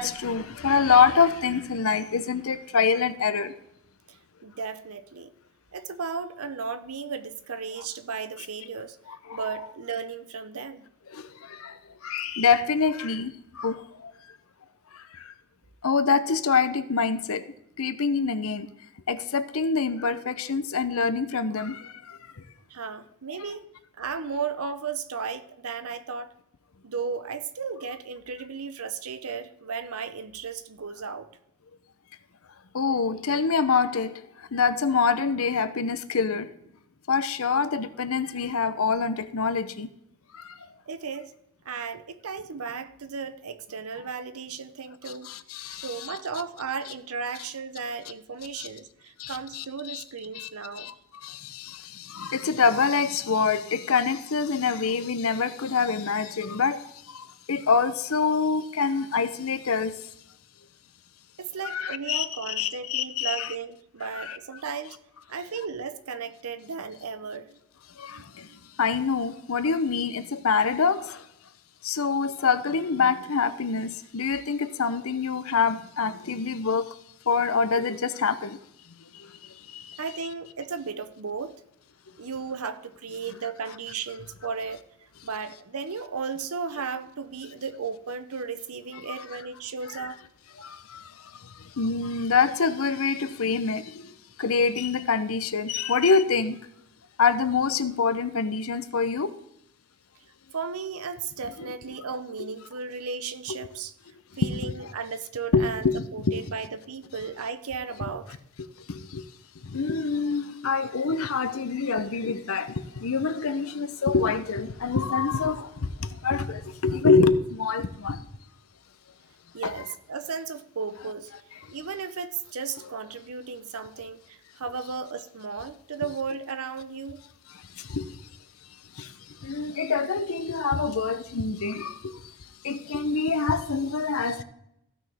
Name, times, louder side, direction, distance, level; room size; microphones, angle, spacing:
voice 1, 0.0-3.5 9.3-9.4 11.1-14.1 14.9-15.3 15.8-17.4 17.8-18.7 19.1-22.4 32.7-36.5 37.1-39.9 40.3-40.7 45.2-46.2 48.6-48.7 49.2-50.0 50.3-50.5 50.8-50.9 51.2-60.1 61.6-63.5 64.1-64.4 68.0-68.5 68.8-71.3 71.8-77.0 77.3-78.6 79.1-80.0 90.0-90.1 90.6-94.1 94.4-96.6 97.2-99.3 104.5-104.7 105.5-106.4 108.9-109.3 109.6-118.3 119.6-119.7 127.6-128.1 128.9-134.4, left 5 dB, 75° left, 0.7 m, -26 dB
voice 2, 4.1-5.3 5.7-10.8 22.7-23.7 24.0-26.3 26.8-31.3 40.9-41.3 41.6-45.3 45.7-50.9 61.4-65.0 65.3-67.6 68.1-68.6 80.0-81.6 82.2-90.2 90.6-90.7 100.5-103.9 104.4-105.9 106.1-108.4 119.5-121.3 121.7-127.2, right 5 dB, 85° right, 0.8 m, -35 dB
15.5 x 6.0 x 3.5 m
head